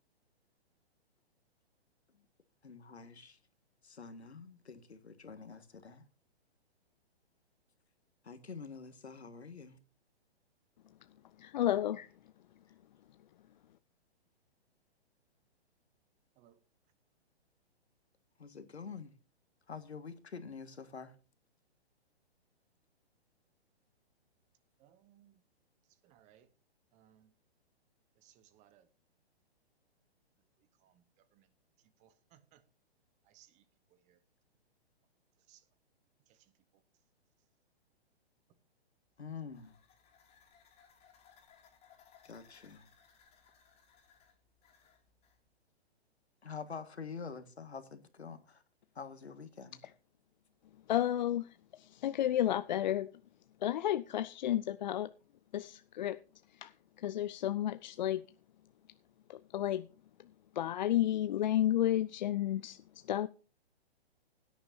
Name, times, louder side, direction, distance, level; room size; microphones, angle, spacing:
voice 1, 2.6-3.4 3.8-6.0 8.2-9.8 18.4-19.1 19.7-21.1 39.2-39.7 42.2-42.9 46.4-48.6 48.9-49.8, left 5 dB, 85° left, 1.7 m, -46 dB
voice 2, 11.4-12.1 50.9-53.1 53.6-55.1 55.5-56.2 56.6-56.7 57.0-58.2 59.3-59.9 60.6-62.8 63.1-63.3, left 12 dB, 45° left, 0.4 m, -32 dB
voice 3, 24.8-25.4 26.0-26.5 26.9-27.3 28.2-28.9 30.8-31.5 32.0-32.6 33.2-33.6 33.9-34.2 35.5-35.6 36.3-36.8, right 11 dB, 20° right, 0.9 m, -65 dB
sound 1, 39.1-45.4, left 7 dB, 20° left, 3.4 m, -65 dB
16.5 x 10.0 x 2.6 m
figure-of-eight pair, 125°, 32 cm